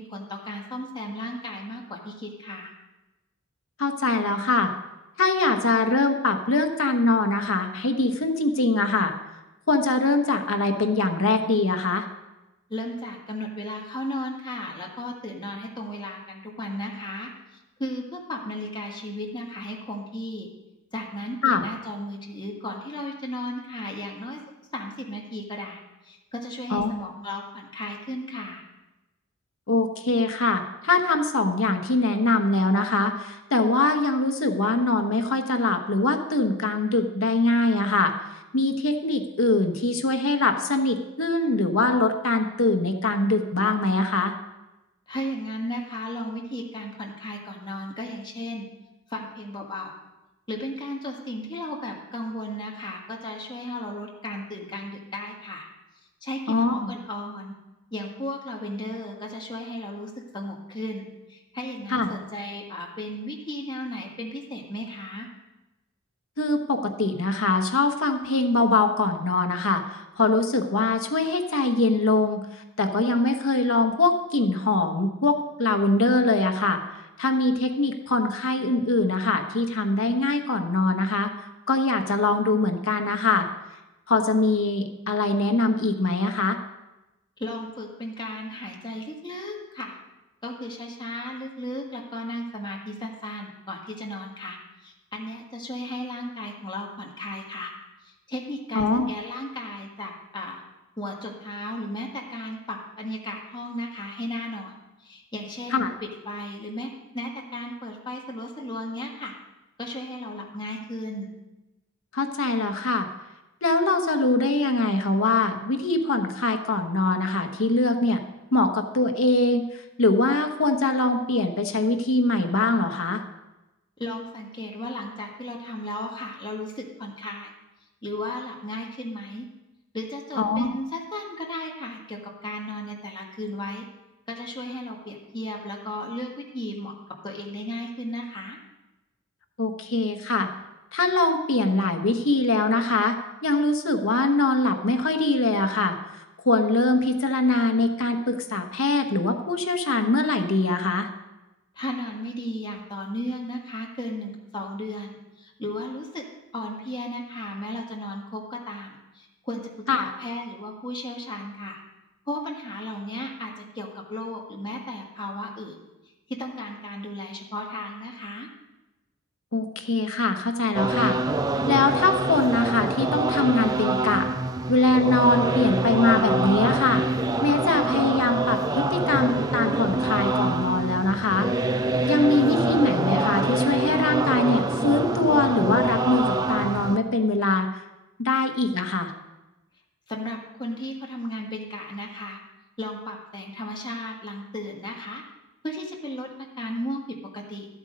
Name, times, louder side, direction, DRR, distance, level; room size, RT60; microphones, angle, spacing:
voice 1, 0.0-2.7 12.7-20.5 20.9-24.4 24.7-28.7 45.1-48.7 49.1-49.9 50.5-55.7 56.2-57.5 57.9-65.3 87.4-90.0 90.4-97.7 98.0-100.6 101.0-104.7 105.0-109.3 109.8-111.3 124.0-127.5 128.0-129.5 129.9-133.9 134.3-136.9 137.2-138.6 151.7-156.2 156.5-159.7 160.0-161.8 162.3-165.8 166.3-168.5 190.1-192.4 192.8-195.2 195.6-197.7, left 1 dB, 20° left, 0 dB, 1.6 m, -35 dB
voice 2, 3.8-4.7 5.2-9.1 9.7-12.0 21.4-21.6 26.7-26.9 29.7-38.1 38.5-44.3 56.5-56.9 61.9-62.1 66.4-76.8 77.2-81.3 81.7-83.5 84.1-86.6 98.7-99.1 105.7-105.9 112.1-113.1 113.6-118.2 118.5-119.6 120.0-123.2 130.4-130.7 139.6-140.5 140.9-143.2 143.4-146.0 146.4-151.1 159.9-160.1 169.5-171.2 171.7-174.3 174.7-177.0 177.4-181.5 182.1-187.8 188.2-189.1, left 2 dB, 85° left, 5 dB, 1.1 m, -23 dB
sound 1, 170.8-187.0, right 2 dB, 20° right, 0.4 m, -25 dB
13.0 x 8.1 x 5.2 m, 1.0 s
head